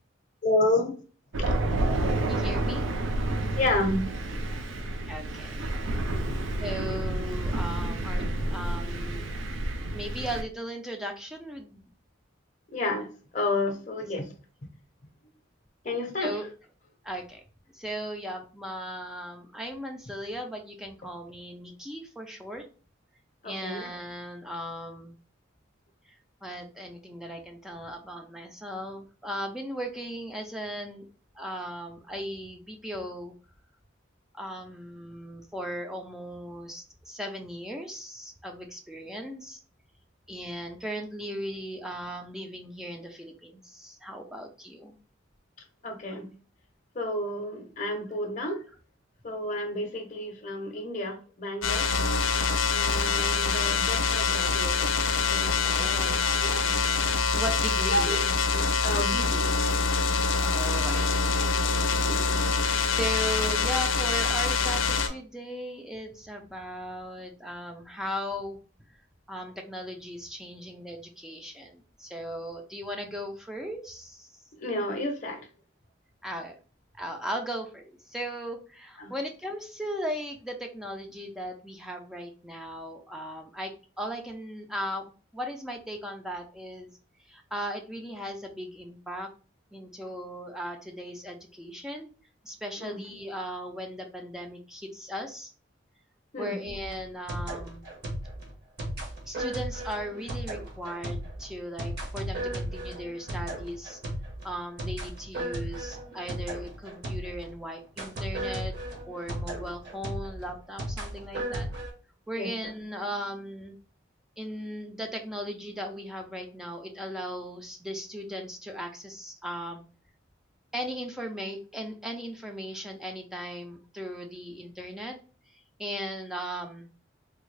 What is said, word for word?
Hello. You hear me? Yeah. Okay. So, um, our, um, maybe a little introduction with Yes. Uh, so yes. Can you start? so okay. So yeah, um, I'm Mancilia, but you can call me Nikki for short. Okay. And um, what anything that I can tell about myself? Uh, I've been working as an um a B P O um for almost seven years of experience and currently re- um, living here in the Philippines. How about you? Okay. So I'm Purna. So I'm basically from India, Bangalore, and uh, just I graduated. So Oh, what degree? uh, B B A. Oh, I see. So yeah, for our topic today, it's about um, how um, technology is changing the education. So do you want to go first? Yeah, you start. I'll, I'll, I'll go first. So, when it comes to like the technology that we have right now, um, I all I can uh, what is my take on that is, uh, it really has a big impact into uh, today's education, especially Mm-hmm. uh, when the pandemic hits us, Hmm. wherein um students are really required to like for them to continue their studies um they need to use either a computer and wi internet or mobile phone laptop something like that Yes. wherein um in the technology that we have right now it allows the students to access um any informa- and any information anytime through the internet and um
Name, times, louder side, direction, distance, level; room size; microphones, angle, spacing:
voice 1, 0.4-0.9 1.4-1.9 3.6-4.1 12.7-14.3 15.8-16.4 23.4-23.9 45.8-46.3 46.9-48.6 49.2-51.9 52.7-54.9 55.3-57.1 57.9-58.2 58.5-59.5 61.3-61.5 62.0-62.3 74.6-75.5 79.0-79.1 92.8-93.0 96.3-96.6 112.3-112.5, left 1 dB, 40° left, 0.6 m, -31 dB
Thunder, 1.3-10.4, right 1 dB, 80° right, 0.5 m, -29 dB
voice 2, 2.2-2.9 5.1-5.6 6.6-8.3 8.5-9.3 9.9-11.9 16.2-16.5 17.0-17.4 17.7-22.7 23.4-25.2 26.0-31.1 31.3-33.3 34.3-39.6 40.3-44.9 55.6-56.2 57.3-58.3 60.4-61.5 62.9-68.6 68.9-69.0 69.3-74.4 76.2-76.6 77.0-86.9 87.2-89.3 89.7-92.1 92.4-95.5 96.4-97.9 99.3-104.0 104.4-108.7 109.1-111.7 112.3-113.8 114.4-119.8 120.7-125.2 125.5-126.9, equal, 5° right, 0.3 m, -37 dB
sound 1, 51.6-65.1, left 4 dB, 85° left, 0.5 m, -25 dB
sound 2, 96.7-107.5 108.0-111.9, right 1 dB, 55° right, 1.1 m, -35 dB
3.4 x 2.3 x 3.1 m
head